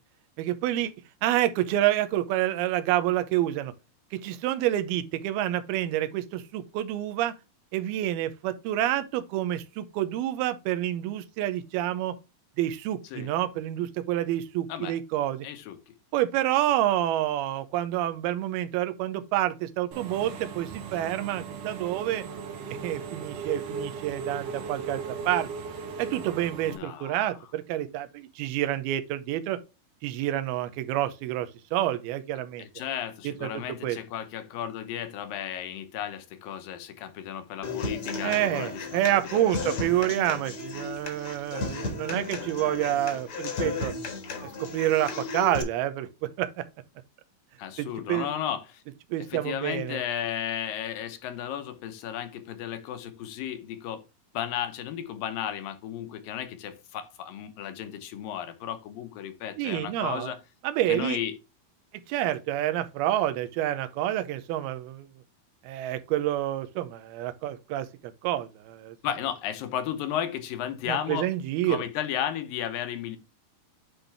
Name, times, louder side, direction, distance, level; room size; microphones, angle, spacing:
voice 1, 0.4-0.9 1.2-3.7 4.1-7.3 7.7-12.2 12.6-15.5 16.1-22.2 22.8-25.5 26.0-29.6 30.0-32.7 33.2-33.5 33.8-34.0 38.2-43.9 44.4-46.7 47.8-48.3 49.1-50.0 59.6-60.3 60.6-61.2 62.1-65.1 65.6-67.9 68.2-69.0 70.9-71.8, right 13 dB, 85° right, 2.7 m, -28 dB
voice 2, 15.4-15.8 26.6-27.3 32.6-39.0 40.0-40.1 47.6-48.8 49.2-54.0 54.3-60.4 60.9-61.4 69.0-71.3 71.6-73.2, left 10 dB, 75° left, 2.6 m, -34 dB
Engine / Mechanisms, 19.9-26.8, right 5 dB, 60° right, 1.7 m, -37 dB
Human voice / Acoustic guitar, 37.6-45.6, left 4 dB, 50° left, 1.8 m, -34 dB
9.8 x 3.9 x 3.3 m
omnidirectional pair, 4.4 m